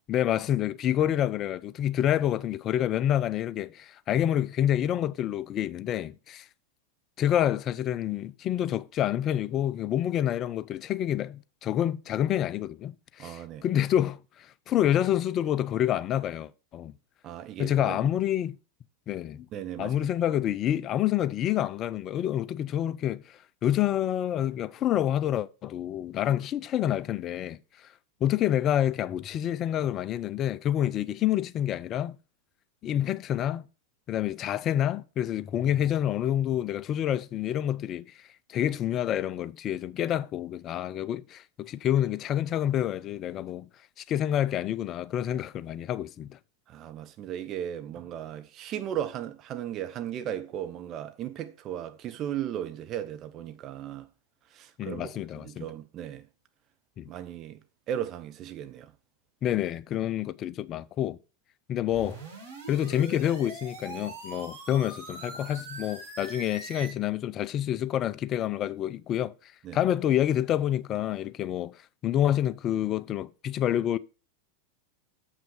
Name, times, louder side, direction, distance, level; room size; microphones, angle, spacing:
voice 1, 0.1-6.5 7.2-16.9 17.6-18.6 19.1-19.5 19.8-27.6 28.2-32.2 32.8-33.6 34.1-38.1 38.5-43.7 44.1-46.4 54.8-55.7 57.0-57.1 59.4-61.2 61.7-62.2 62.7-69.3 69.7-71.8 72.0-74.0, left 11 dB, 30° left, 0.4 m, -28 dB
voice 2, 13.2-13.6 17.2-18.0 19.5-20.1 46.7-54.1 54.5-56.3 57.1-57.6 57.9-58.9 69.6-69.8, right 10 dB, 35° right, 1.0 m, -36 dB
sound 1, 61.9-66.9, right 3 dB, 60° right, 4.7 m, -42 dB
7.4 x 5.8 x 6.5 m
figure-of-eight pair, 90°, 0 cm